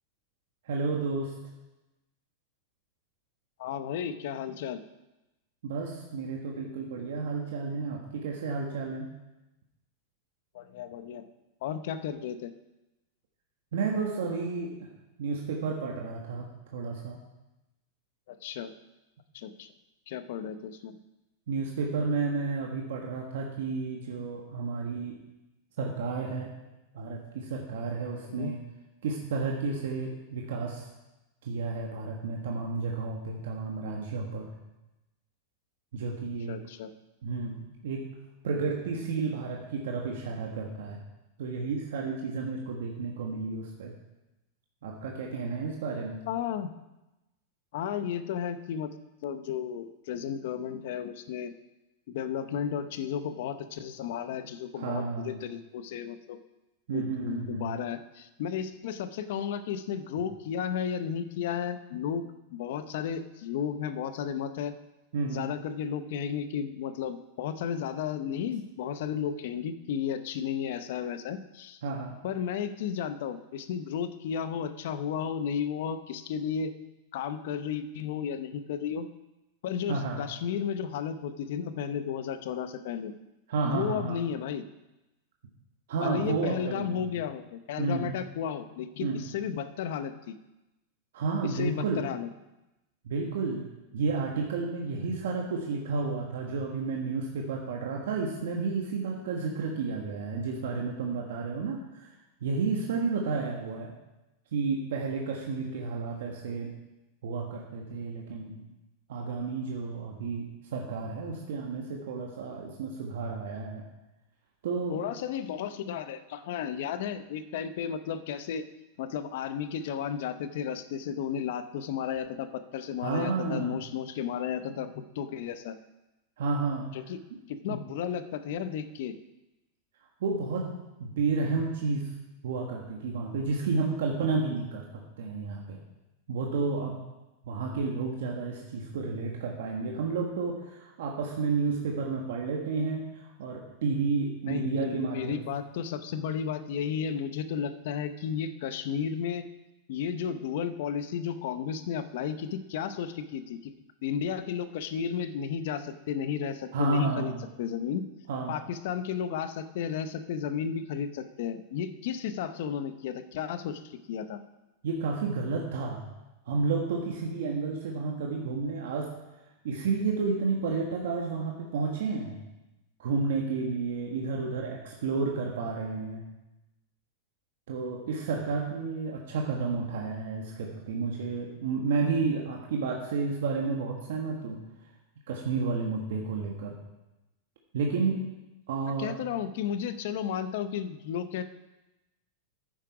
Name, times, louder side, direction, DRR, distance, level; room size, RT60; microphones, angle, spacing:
voice 1, 0.6-1.3 5.6-9.1 13.7-14.9 15.2-17.2 21.5-25.2 25.8-26.5 26.9-28.6 29.0-30.9 31.4-34.5 35.9-36.6 37.2-38.0 38.4-41.0 41.4-43.9 44.8-46.2 54.8-55.4 56.9-57.7 65.1-65.5 71.8-72.1 79.9-80.2 83.5-84.2 85.9-87.1 87.8-88.1 89.0-89.2 91.1-92.1 93.0-93.6 93.9-102.1 102.4-103.9 104.5-106.7 107.2-108.6 109.1-113.8 114.6-115.0 123.0-123.8 126.4-126.9 127.7-127.8 130.2-130.7 131.0-132.1 132.4-135.8 136.3-137.0 137.4-145.6 156.7-157.4 158.3-158.6 164.8-166.0 166.5-169.1 169.6-172.4 173.0-176.2 177.7-184.6 185.3-186.7 187.7-188.2 188.7-189.1, right 4 dB, 80° right, 0 dB, 1.4 m, -31 dB
voice 2, 3.6-4.8 10.5-11.3 11.6-12.5 18.3-18.7 19.3-19.7 20.1-21.0 28.2-28.5 36.5-36.9 46.3-46.8 47.7-48.9 49.2-51.6 52.1-56.4 56.9-64.7 65.3-71.8 72.2-76.7 77.1-79.1 79.6-83.1 83.6-84.6 86.0-90.3 91.4-92.3 114.9-118.7 119.0-125.8 126.9-127.2 127.5-129.1 144.5-149.5 149.9-153.7 154.0-157.3 157.6-158.0 158.5-164.4 189.0-191.5, left 8 dB, 65° left, 11 dB, 0.7 m, -33 dB
9.8 x 7.5 x 4.9 m, 0.98 s
supercardioid pair, 135°, 0 cm